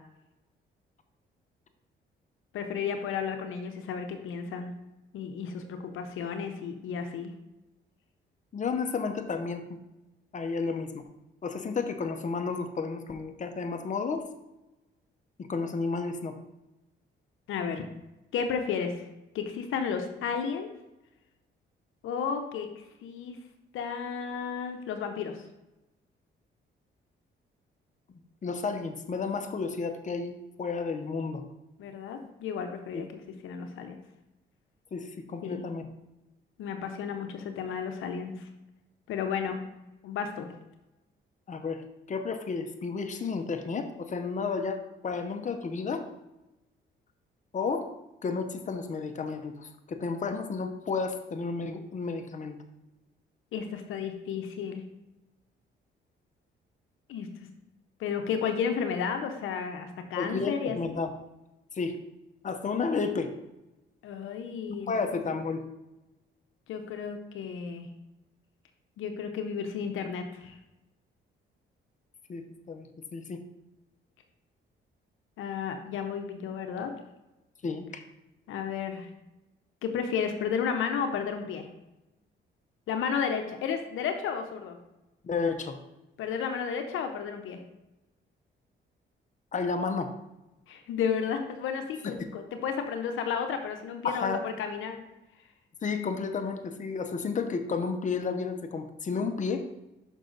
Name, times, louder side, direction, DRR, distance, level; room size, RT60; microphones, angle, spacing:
voice 1, 2.5-4.7 5.1-7.3 17.5-17.8 18.3-19.1 19.3-20.7 22.0-22.7 23.0-23.4 23.7-25.4 31.8-33.1 33.4-34.0 35.4-35.6 36.6-38.5 39.1-39.6 40.0-40.5 53.5-54.8 57.1-57.3 58.0-61.0 64.0-65.1 66.7-67.9 69.0-70.6 75.4-76.9 78.5-79.1 79.8-81.6 82.9-84.8 86.2-87.6 90.7-95.0, left 6 dB, 85° left, 6 dB, 0.8 m, -32 dB
voice 2, 8.5-9.8 10.3-11.0 11.4-14.2 15.5-16.4 28.4-31.4 32.9-33.0 34.9-35.8 41.5-41.8 42.1-46.1 47.5-47.9 48.2-52.6 60.2-61.1 61.7-62.0 62.4-63.3 64.7-65.6 72.3-73.4 77.6-77.8 85.2-85.8 89.5-90.1 92.0-92.1 94.0-94.4 95.8-99.6, left 4 dB, 40° left, 6 dB, 0.8 m, -32 dB
6.2 x 5.4 x 4.0 m, 0.97 s
cardioid pair, 85°, 20 cm